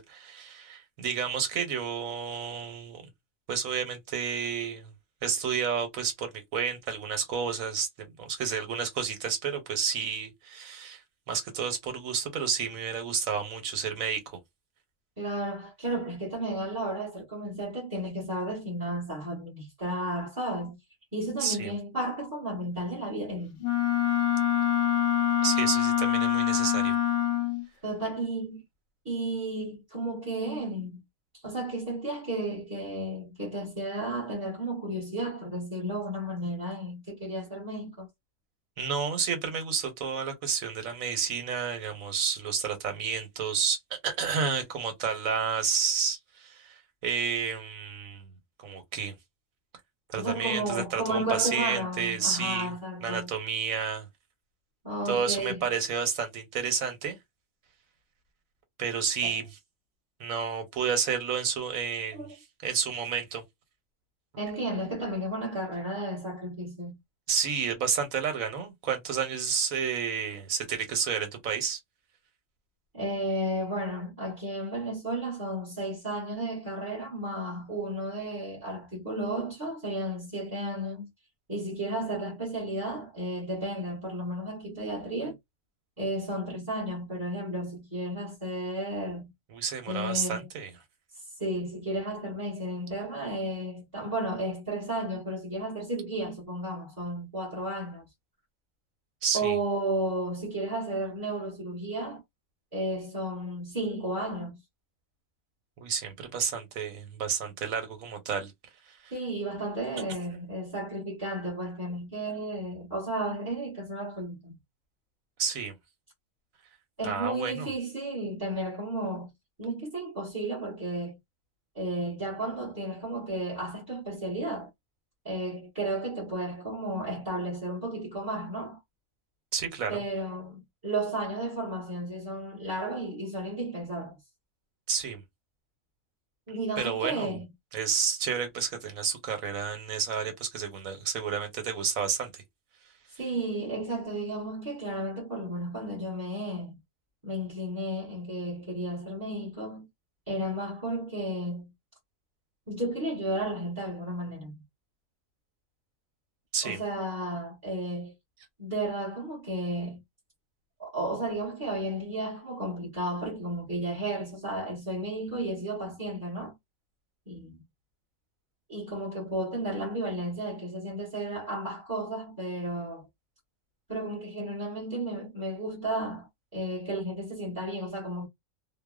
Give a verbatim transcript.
Digamos que yo, pues obviamente he estudiado pues por mi cuenta algunas cosas, tenemos que sé algunas cositas, pero pues sí, más que todo es por gusto, pero sí me hubiera gustado mucho ser médico. Claro, claro, pero es que también a la hora de ser comerciante tienes que saber de finanzas, administrar, ¿sabes? Y eso también Sí, es parte fundamental de la vida. El- sí, eso sí también es muy necesario. Total, y, y como que, o sea, ¿qué sentías que, que, que te hacía tener como curiosidad, por decirlo de una manera, en que querías ser médico? No, siempre me gustó toda la cuestión de la medicina, digamos, los tratamientos, como tal, las, em, como que O sea, tratamientos de como, trato como el con cuerpo humano. pacientes, Ajá, sí, la exacto. anatomía, todo Ok. eso me parece bastante interesante, pero sí, no pude hacerlo en su, en en su momento. Entiendo, es que también es una carrera de sacrificio. Sí, es bastante larga, ¿no? ¿Cuántos años eh, se tiene que estudiar en tu país? Eh, bueno, aquí en Venezuela son seis años de carrera más uno de artículo ocho, serían siete años. Y si quieres hacer la especialidad, eh, depende, por lo menos aquí pediatría, eh, son tres años. Pero, ejemplo, si quieres hacer, Uy, se demora eh, bastante. sí, si quieres hacer medicina interna, eh, está- bueno, es tres años, pero si quieres hacer cirugía, supongamos, son cuatro años. Sí. O si quieres hacer neurocirugía, eh, son cinco años. Uy, siempre bastante, bastante largo como tal. Sí, y bastante eh, sacrificante, pues tienes que, o sea, es dedicación absoluta. Sí. Es Ah, muy bueno. difícil tener como, no es que sea imposible, porque eh, ya cuando tienes como que haces tu especialidad, eh, creo que te puedes como establecer un poquitico más, ¿no? Sí, claro. Pero los años de formación sí son largos y, y son indispensables. Sí. Pero Digamos que, bueno, es chévere pues que tengas tu carrera en esa área pues que segunda, seguramente te gusta bastante. sí, exacto, digamos que claramente por lo menos cuando yo me, me incliné en que quería ser médico, era más porque yo quería ayudar a la gente de alguna manera. O Sí, sea, eh, de verdad como que, o, o sea, digamos que hoy en día es como complicado porque como que ya ejerzo, o sea, soy médico y he sido paciente, ¿no? Y, y como que puedo tener la ambivalencia de que se siente ser ambas cosas, pero pero como que genuinamente me, me gusta eh, que la gente se sienta bien, o sea, como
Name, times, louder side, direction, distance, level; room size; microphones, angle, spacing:
voice 1, 0.0-3.0 3.5-4.9 5.2-7.9 8.2-11.0 11.3-14.4 21.4-21.7 25.4-26.9 38.8-48.3 48.6-49.1 50.1-52.7 53.0-54.1 55.1-57.2 58.8-59.5 60.2-63.4 67.3-71.8 89.5-90.7 99.2-99.6 105.8-108.5 109.0-109.1 115.4-115.7 117.0-117.7 129.5-130.0 134.9-135.2 136.5-137.3 137.7-142.4 156.5-156.8, right 6 dB, 85° right, 1.2 m, -30 dB
voice 2, 15.2-20.8 21.1-23.6 27.8-28.6 29.0-31.0 31.3-38.1 50.2-53.3 54.8-55.7 59.2-59.3 62.1-62.3 64.4-67.0 72.9-81.1 81.5-85.4 86.0-89.3 89.9-90.5 91.4-98.0 99.3-102.2 102.7-104.6 109.1-114.6 117.0-119.3 119.6-121.2 121.7-124.7 125.2-128.8 129.9-134.2 136.5-137.5 143.2-146.7 147.2-149.9 150.3-151.7 152.7-154.6 156.6-158.1 158.6-160.0 160.8-166.6 167.3-167.6 168.7-173.1 173.9-178.3, right 1 dB, 20° right, 0.9 m, -33 dB
Wind instrument woodwind instrument, 23.6-27.7, left 10 dB, 70° left, 0.9 m, -25 dB
2.8 x 2.1 x 2.3 m
omnidirectional pair, 1.4 m